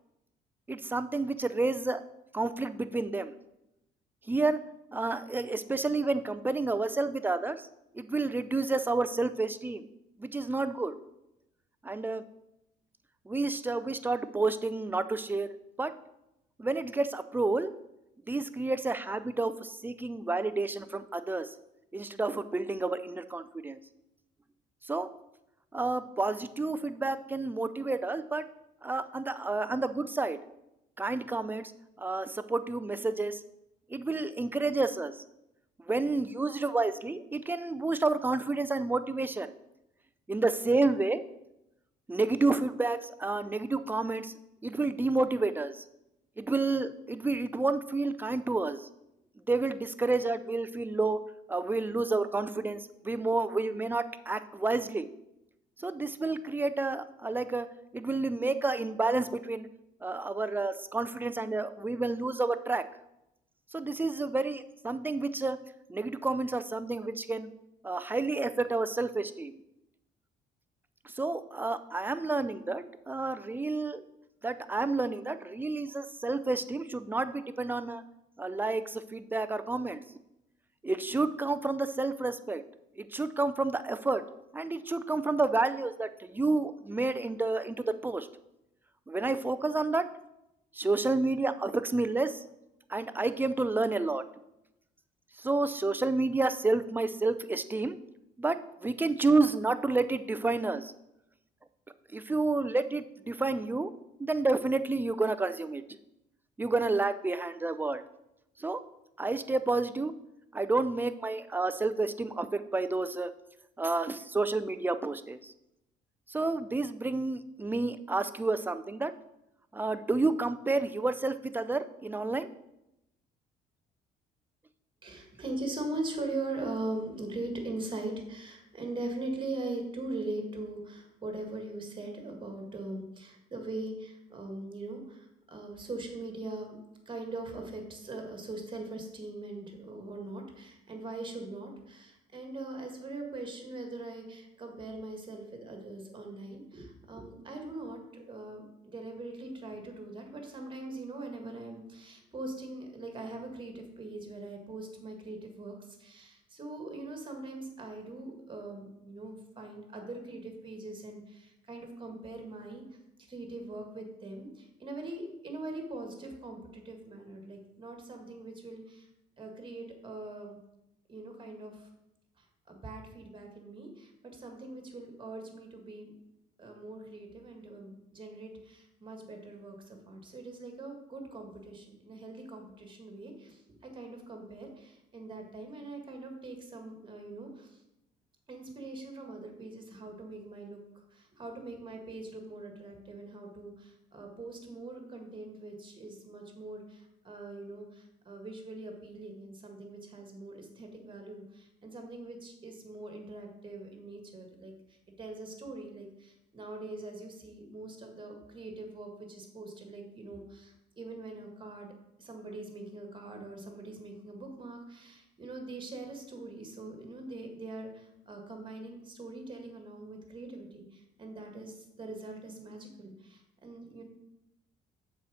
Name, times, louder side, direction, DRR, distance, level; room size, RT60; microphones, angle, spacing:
voice 1, 0.7-2.0 2.3-3.3 4.3-4.6 4.9-7.7 7.9-9.9 10.2-10.9 11.8-12.2 13.3-15.9 16.6-17.7 18.3-21.5 21.9-23.8 24.8-25.1 25.7-28.4 28.8-30.4 31.0-31.7 32.0-33.4 33.9-35.2 35.8-39.5 40.3-41.2 42.1-44.3 44.6-45.8 46.4-48.9 49.5-51.2 51.5-55.1 55.8-57.7 57.9-59.7 60.0-62.8 63.7-65.6 65.9-67.5 67.8-69.6 71.0-74.0 74.4-78.0 78.4-80.0 80.8-82.6 83.0-84.2 84.5-88.3 89.1-90.1 90.7-92.4 92.9-94.2 95.4-98.0 98.4-100.9 102.1-103.9 104.2-105.8 106.6-108.0 108.6-108.8 109.2-110.1 110.5-113.3 113.8-115.5 116.3-119.1 119.7-122.5, right 3 dB, 10° right, 11 dB, 0.4 m, -30 dB
voice 2, 125.0-136.8 137.0-155.7 156.0-162.8 163.3-169.1 169.4-170.6 171.1-171.9 172.4-176.1 176.6-187.8 188.5-190.8 191.1-211.9 212.2-224.0, right 2 dB, 30° right, 4 dB, 1.8 m, -41 dB
7.3 x 4.3 x 6.2 m, 0.87 s
cardioid pair, 110°, 17 cm